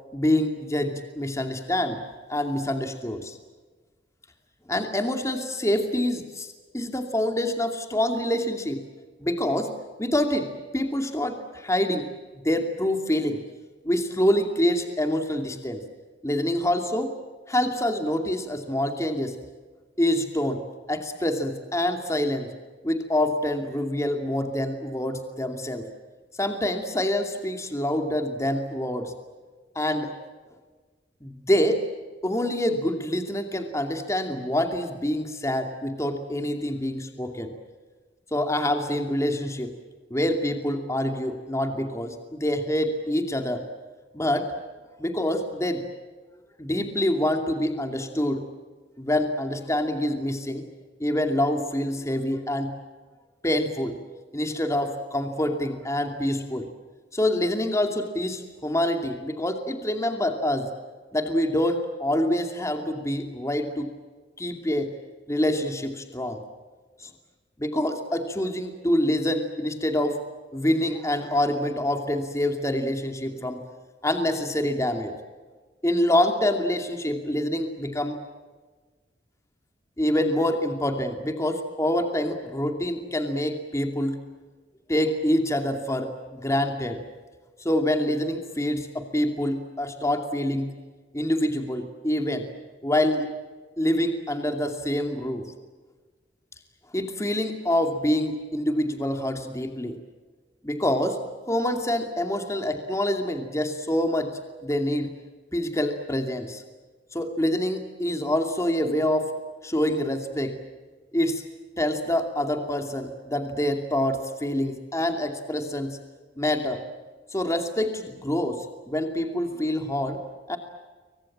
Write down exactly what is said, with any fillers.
being judged, misunderstood, and misunderstood. And emotional safety is, is the foundation of strong relationship because without it, people start hiding their true feeling, which slowly creates emotional distance. Listening also helps us notice a small changes, is tone, expressions, and silence, which often reveal more than words themselves. Sometimes silence speaks louder than words, and they only a good listener can understand what is being said without anything being spoken. So I have seen relationship where people argue not because they hate each other, but because they deeply want to be understood. When understanding is missing, even love feels heavy and painful instead of comforting and peaceful. So listening also teaches humanity because it remembers us that we don't always have to be right to keep a relationship strong. Because a choosing to listen instead of winning an argument often saves the relationship from unnecessary damage. In long-term relationship, listening become even more important because over time routine can make people take each other for granted. So when listening feeds a people uh, start feeling individual even while living under the same roof. It feeling of being individual hurts deeply because humans and emotional acknowledgement just so much they need physical presence. So listening is also a way of showing respect. It tells the other person that their thoughts, feelings, and expressions matter. So respect grows when people feel heard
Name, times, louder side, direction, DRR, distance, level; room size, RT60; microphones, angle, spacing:
voice 1, 0.1-2.0 2.3-3.4 4.7-8.8 9.2-9.7 10.0-12.1 12.4-13.4 13.8-15.8 16.2-17.2 17.5-19.4 20.0-20.6 20.9-22.5 22.8-25.9 26.4-29.1 29.7-30.1 31.2-31.8 32.2-37.5 38.3-39.7 40.1-43.6 44.1-44.5 45.0-45.8 46.6-48.5 49.0-50.6 51.0-52.7 53.4-54.0 54.3-56.7 57.1-60.7 61.1-63.9 64.4-64.9 65.3-66.4 67.0-67.1 67.6-70.2 70.5-73.6 74.0-75.1 75.8-78.2 80.0-84.2 84.9-87.0 87.6-90.7 91.1-92.5 92.8-93.3 93.8-95.4 96.9-100.0 100.6-101.2 101.5-104.3 104.6-105.1 105.5-106.6 107.1-109.3 109.6-110.6 111.1-111.4 111.8-116.0 116.4-116.8 117.3-120.2 120.5-120.6, left 1 dB, 15° left, 5 dB, 2.5 m, -26 dB
28.5 x 24.0 x 7.5 m, 1.4 s
head